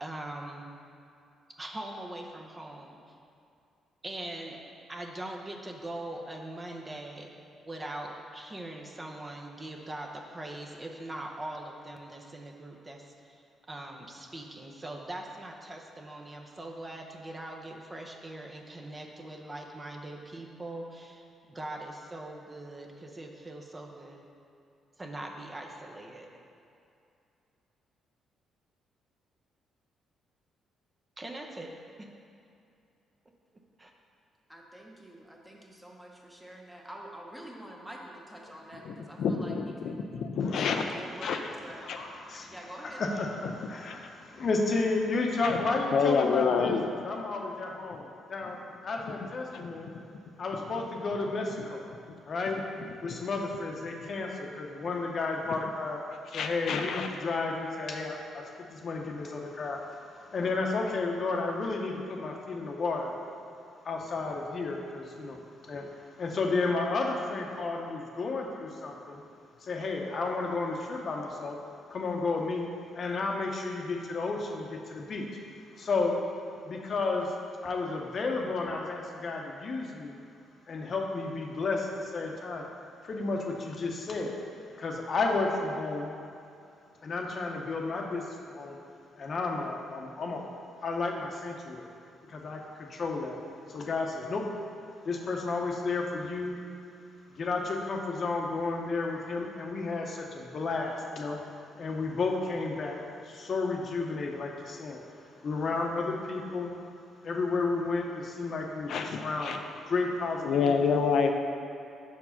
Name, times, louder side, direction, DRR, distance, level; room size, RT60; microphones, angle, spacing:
voice 1, 0.0-0.7 1.6-3.0 4.0-4.6 4.9-7.3 7.6-24.3 25.0-26.4 31.2-32.1 33.8-33.9, right 1 dB, 25° right, 1 dB, 0.7 m, -41 dB
voice 2, 34.5-39.5 39.8-40.0 40.7-41.9 42.5-43.0, right 1 dB, 5° right, -1 dB, 1.0 m, -46 dB
voice 3, 38.8-40.9 41.2-41.4 41.9-42.0 43.9-44.0 45.4-45.6 45.9-46.9 48.5-48.6 49.5-49.7 52.1-52.2 53.0-53.2 56.3-57.1 108.9-109.6 110.4-111.3, left 5 dB, 70° left, 5 dB, 0.4 m, -28 dB
voice 4, 41.8-42.6 43.0-49.9 50.4-51.8 52.3-52.6 53.0-56.0 56.3-58.4 58.7-59.9 60.1-63.1 63.8-65.4 65.7-65.8 66.2-69.2 69.6-71.6 71.9-72.7 72.9-75.3 75.8-76.1 76.6-77.3 77.6-80.2 80.7-82.6 83.0-84.3 84.8-86.1 87.0-88.8 89.2-90.4 90.8-91.8 92.3-93.4 93.7-94.5 95.0-96.6 97.3-101.4 101.8-105.0 105.4-106.7 107.2-109.6 109.9-111.0, left 3 dB, 50° left, 1 dB, 0.8 m, -32 dB
5.4 x 4.6 x 5.7 m, 2.5 s
cardioid pair, 90°, 0 cm